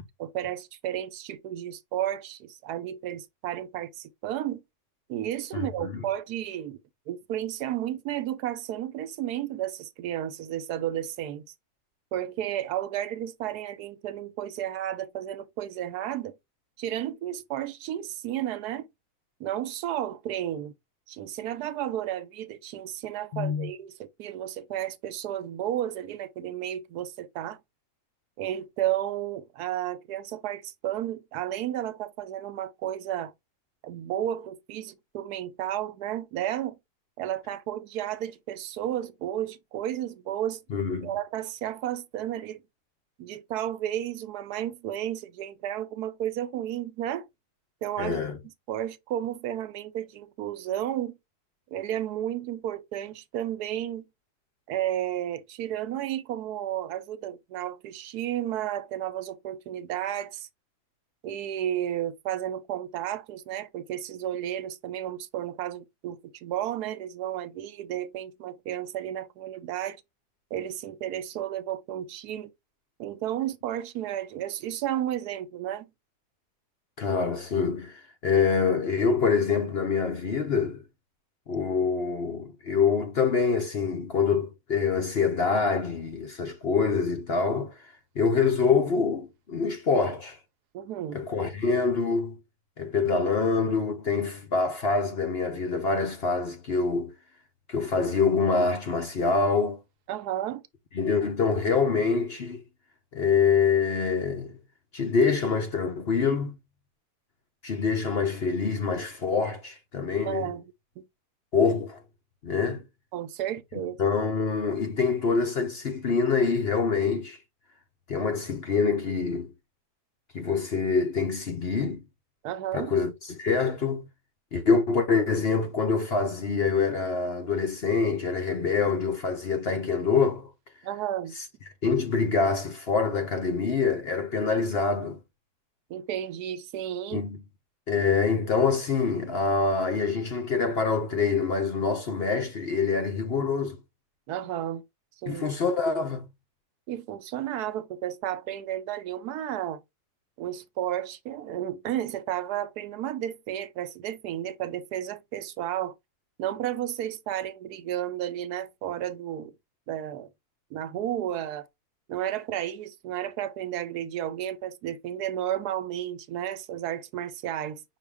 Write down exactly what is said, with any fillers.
oferece diferentes tipos de esportes ali para eles estarem participando, e isso, meu, Uhum. pode influenciar muito na educação e no crescimento dessas crianças, desses adolescentes. Porque ao lugar deles estarem ali entrando em coisa errada, fazendo coisa errada, tirando que o esporte te ensina, né? Não só o treino, te ensina a dar valor à vida, te ensina a fazer isso, aquilo, você conhece pessoas boas ali naquele meio que você tá. Então, a criança participando, além dela estar fazendo uma coisa boa para o físico, para o mental, né, dela, ela está rodeada de pessoas boas, de coisas boas, e Uhum. ela está se afastando ali de talvez uma má influência, de entrar em alguma coisa ruim, né? Então, acho que É, o esporte como ferramenta de inclusão, ele é muito importante também, é, tirando aí como ajuda na autoestima, ter novas oportunidades e fazendo contatos, né? Porque esses olheiros também, vamos supor, no caso do futebol, né? Eles vão ali, de repente, uma criança ali na comunidade, ele se interessou, levou para um time. Então, o esporte, né? Isso é um exemplo, né? cara, assim, é, eu, por exemplo, na minha vida, o, eu também, assim, quando tem ansiedade, essas coisas e tal, eu resolvo no esporte. É Uhum, correndo, é pedalando, tem a fase da minha vida, várias fases que eu, que eu fazia alguma arte marcial, aham, entendeu? Então, realmente, é, te deixa mais tranquilo, te deixa mais feliz, mais forte também, né? é, Corpo, né? com certeza. Então, e tem toda essa disciplina aí, realmente. Tem uma disciplina que, que você tem que seguir para a Aham, coisa dar certo. E eu, por exemplo, quando eu fazia, eu era adolescente, era rebelde, eu fazia taekwondo, aham, se a gente brigasse fora da academia, era penalizado. entendi, sim. É, então, assim, a, e a gente não queria parar o treino, mas o nosso mestre, ele era rigoroso. Aham, E sim. funcionava. E funcionava, porque você está aprendendo ali uma, um esporte que eh, você estava aprendendo uma defesa, para se defender, para defesa pessoal, não para vocês estarem brigando ali, né, fora do, da, na rua, não era para isso, não era para aprender a agredir alguém, para se defender normalmente, né, essas artes marciais.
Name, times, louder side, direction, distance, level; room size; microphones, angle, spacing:
voice 1, 0.2-4.6 5.1-6.8 7.1-11.4 12.1-16.3 16.8-18.9 19.4-20.7 21.1-27.6 28.4-33.3 33.8-36.8 37.2-40.6 41.0-42.6 43.2-47.3 47.8-48.2 48.7-51.2 51.7-54.1 54.7-60.5 61.2-70.0 70.5-72.5 73.0-75.9 90.7-91.2 100.1-100.6 110.2-111.1 113.1-114.0 122.4-122.9 130.8-131.3 135.9-137.3 144.3-144.8 145.2-145.4 146.9-149.8 150.4-155.9 156.4-159.5 159.9-160.3 160.7-161.7 162.1-167.8, right 11 dB, 75° right, 1.1 m, -32 dB
voice 2, 5.5-6.1 23.3-23.7 40.7-41.1 48.0-48.4 77.0-80.8 81.5-90.4 91.1-92.4 92.8-97.1 97.7-99.8 100.9-102.6 103.1-104.6 104.9-106.5 107.6-110.5 111.5-112.0 112.4-112.8 114.0-117.4 118.1-119.5 120.3-122.0 122.7-124.1 124.5-130.5 131.4-131.5 131.8-135.2 137.1-137.4 137.9-143.8 145.3-146.3, left 5 dB, 50° left, 0.8 m, -25 dB
5.7 x 2.7 x 3.4 m
omnidirectional pair, 1.7 m